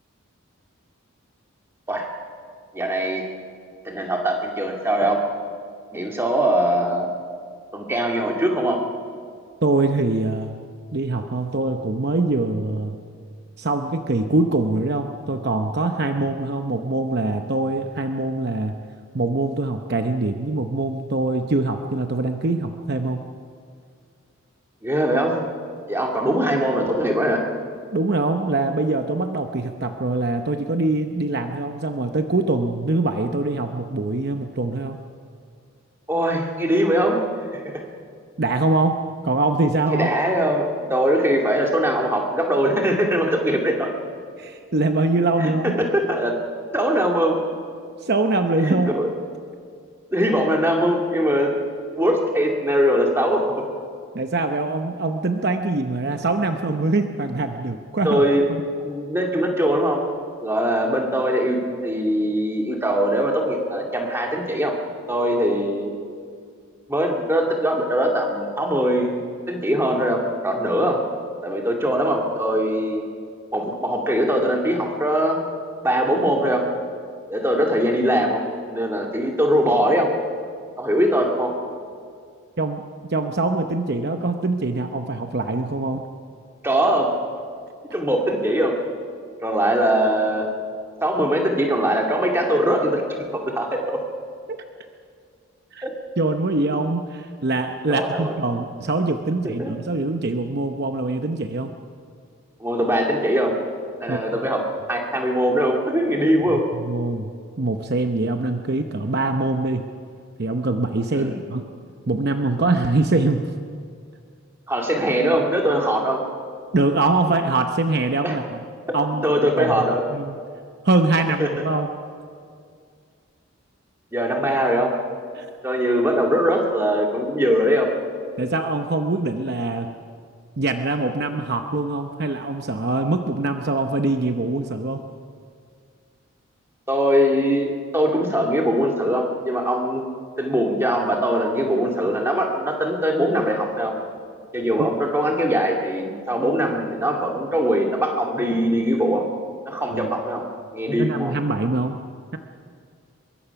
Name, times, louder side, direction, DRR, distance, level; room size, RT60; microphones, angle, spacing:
voice 1, 2.7-3.3 3.8-5.2 5.9-7.1 7.7-8.8 24.8-25.4 25.9-27.4 36.1-37.2 37.5-37.8 39.9-43.9 45.4-46.4 46.7-47.4 48.6-49.1 50.1-51.5 52.0-53.6 58.0-58.4 58.8-60.1 60.4-64.8 65.1-65.9 66.9-69.1 69.5-71.0 71.4-73.1 73.5-75.4 75.8-76.7 77.3-78.4 78.7-80.1 80.8-81.5 86.6-87.2 87.9-88.8 89.4-90.5 91.0-94.0 95.8-95.9 97.9-98.3 99.6-99.7 102.6-103.6 104.0-106.6 111.1-111.4 114.7-116.2 118.2-118.4 119.2-120.0 121.4-121.5 124.1-124.9 125.6-127.9 136.9-140.1 140.4-144.0 144.5-149.3 149.7-150.4 150.7-151.3, equal, 10° right, 0 dB, 2.1 m, -21 dB
voice 2, 9.6-10.6 10.9-13.0 13.6-18.8 19.1-23.3 27.9-35.0 38.4-39.0 39.2-40.1 44.4-45.8 48.0-48.9 54.1-58.2 82.6-86.1 94.5-94.6 95.7-95.8 96.2-101.7 104.1-104.2 106.5-109.9 110.4-111.6 112.1-113.5 116.7-118.6 118.9-119.3 119.6-120.4 120.8-121.9 125.4-125.5 128.4-129.9 130.6-135.0 144.8-144.9 149.9-150.1 151.0-152.0, right 2 dB, 50° right, 6 dB, 0.8 m, -23 dB
24.0 x 22.5 x 5.9 m, 2.2 s
head